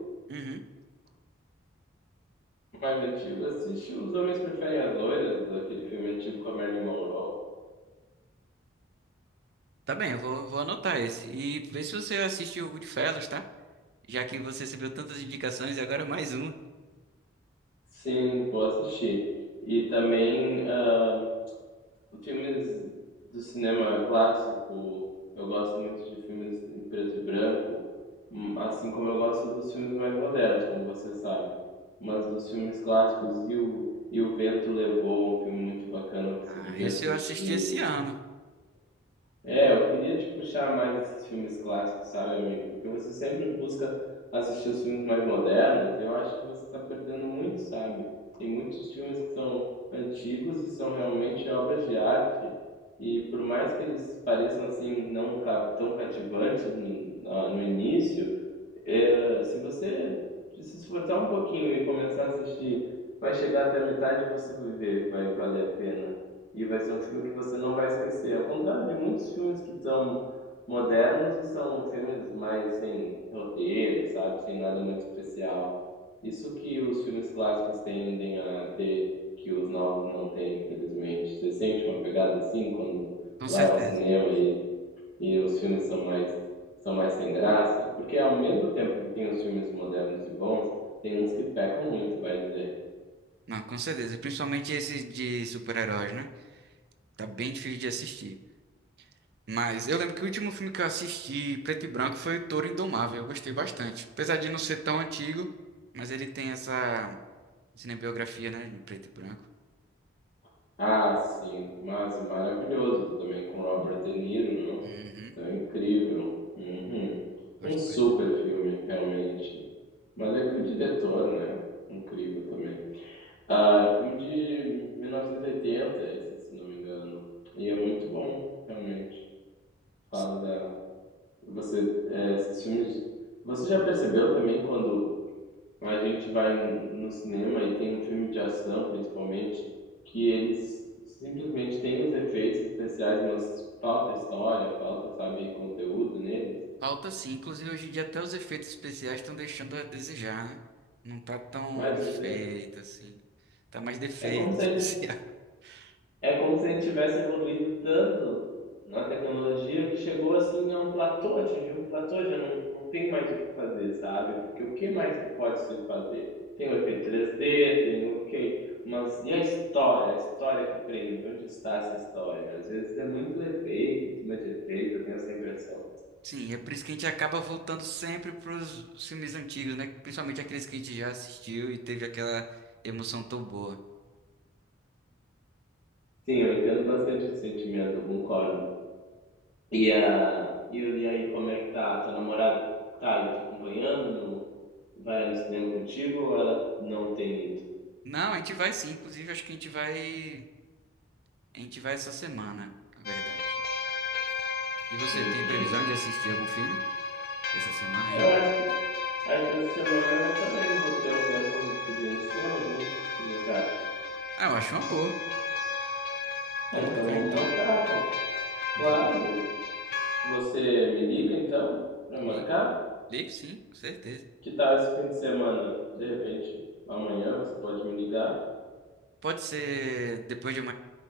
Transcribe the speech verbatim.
Uhum. Olha, tipo, assiste Os Homens Preferem as Loiras, daquele filme antigo com a Marilyn Monroe. Tá bem, eu vou, vou anotar esse. E vê se você assistiu o Goodfellas, tá? Já que você recebeu tantas indicações, e agora mais uma. Sim, vou assistir. E também ah, filmes do cinema clássico, eu gosto muito de filmes em preto e branco, hum, assim como eu gosto dos filmes mais modernos, como você sabe. Mas dos filmes clássicos, e o, e o Vento Levou, um filme muito bacana, você Ah, devia esse eu assisti assistir. esse ano. É, eu queria te puxar mais esses filmes clássicos, sabe, amigo? Porque você sempre busca assistir os filmes mais modernos, e eu acho que você está perdendo muito, sabe? Tem muitos filmes que são antigos e são realmente obras de arte, e por mais que eles pareçam assim não ca- tão cativantes no, ah, no início, é, se você se esforçar um pouquinho e começar a assistir, vai chegar até a metade e você vai ver que vai valer a pena. E vai ser um filme que você não vai esquecer. Ao contrário de muitos filmes que são modernos e são filmes mais sem roteiro, sabe? Sem nada muito especial. Isso que os filmes clássicos tendem a ter, que os novos não têm, infelizmente. Você sente uma pegada assim quando Com vai ao certeza. cinema e, e os filmes são mais, são mais sem graça? Porque ao mesmo tempo que tem os filmes modernos e bons, tem uns que pecam muito, vai dizer. Não, com certeza. Principalmente esses de super-heróis, né? Tá bem difícil de assistir. Mas eu lembro que o último filme que eu assisti, preto e branco, foi o Touro Indomável. Eu gostei bastante. Apesar de não ser tão antigo, mas ele tem essa cinebiografia, né? Em preto e branco. Ah, sim, mas maravilhoso também com Robert De Niro, não? Uhum. É incrível. Uhum. Um Gosto bastante. super filme, realmente. Mas é que o diretor, né? Incrível também. Ah, é filme de mil novecentos e oitenta, esse, se não me engano. E é muito bom, realmente. Fala da. Você, é, esses filmes. Você já percebeu também quando a gente vai no cinema e tem um filme de ação, principalmente, que eles simplesmente têm os efeitos especiais, mas falta história, falta, sabe, conteúdo neles. Falta sim. Inclusive hoje em dia até os efeitos especiais estão deixando a desejar, né? Não tá tão Mas feito assim. Tá mais é como defeito se eles, especial. é como se a gente tivesse evoluído tanto na tecnologia que chegou assim a um platô, atingiu um platô, já não, não tem mais o que fazer, sabe? Porque o que mais que pode se fazer? Tem o efeito três D, tem o ok, mas e a história? A história que prende, onde está essa história? Às vezes é muito efeito, em cima de efeito, eu tenho essa impressão. Sim, é por isso que a gente acaba voltando sempre pros filmes antigos, né? Principalmente aqueles que a gente já assistiu e teve aquela emoção tão boa. Sim, eu entendo bastante esse sentimento, eu concordo. E, a, e, e aí, como é que tá? Tua namorada tá aí te acompanhando? Não- Vai no cinema contigo ou ela não tem ido? Não, a gente vai sim. Inclusive, acho que a gente vai. A gente vai essa semana, na verdade. E você tem Muito previsão de bem. assistir algum filme essa semana Eu ainda? acho que acho que essa semana eu também vou ter um tempo de poder ir no cinema junto. O que você acha? Ah, eu acho uma boa. Ah, Vamos então marcar vamos então. marcar, pô. Claro. Você me liga então pra Ligo. marcar? Ligo sim, com certeza. Que tal esse fim de semana? De repente, amanhã você pode me ligar? Pode ser depois de uma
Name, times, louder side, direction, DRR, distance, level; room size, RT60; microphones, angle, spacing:
voice 1, 0.3-0.6 9.9-13.4 14.1-16.6 36.5-38.2 83.4-83.9 93.5-96.6 97.2-98.4 99.5-105.5 105.9-107.2 107.8-109.4 114.8-115.3 117.6-117.7 130.1-130.2 146.8-150.6 151.0-153.2 153.7-154.5 154.8-155.1 155.6-155.9 176.2-182.5 182.8-183.8 198.0-200.4 201.5-203.6 204.9-206.8 207.5-208.3 214.4-215.1 216.7-217.5 218.8-218.9 222.2-222.4 223.1-224.2 229.2-230.7, right 4 dB, 55° right, 8 dB, 0.4 m, -34 dB
voice 2, 2.8-7.3 17.9-19.2 19.6-21.2 22.2-22.9 23.3-24.3 24.7-25.0 25.3-27.8 28.3-31.4 32.0-33.8 34.1-36.9 37.2-37.7 39.4-41.0 41.3-43.9 44.3-48.0 48.4-49.6 49.9-52.5 53.0-54.0 54.3-58.3 58.8-60.2 60.7-62.8 63.2-66.1 66.5-69.5 69.8-70.2 70.7-75.0 75.4-75.7 76.2-77.5 77.8-79.0 79.4-83.1 83.5-84.6 85.2-86.3 86.8-90.6 91.0-92.7 110.8-114.8 115.4-116.3 116.6-117.1 117.6-119.6 120.2-121.6 121.9-126.2 126.5-127.2 127.5-128.4 128.7-129.2 130.1-130.7 131.5-133.0 133.4-135.0 135.8-139.6 140.1-140.5 141.2-143.4 143.8-144.0 144.3-146.5 151.7-152.3 154.2-154.7 156.2-158.5 158.9-165.1 165.4-166.2 166.6-168.5 168.8-171.8 172.1-174.0 174.2-175.8 186.3-188.6 189.7-192.6 193.0-194.4 195.0-197.5 205.1-205.7 208.1-208.4 209.2-212.8 213.2-213.8 216.7-218.0 218.7-219.4 220.2-221.8 222.1-222.7 224.4-226.5 226.9-228.3, equal, 40° left, -13 dB, 2.4 m, -29 dB
sound 1, 203.0-220.4, left 4 dB, 55° left, 0.5 m, -32 dB
11.0 x 4.3 x 3.4 m, 1.3 s
head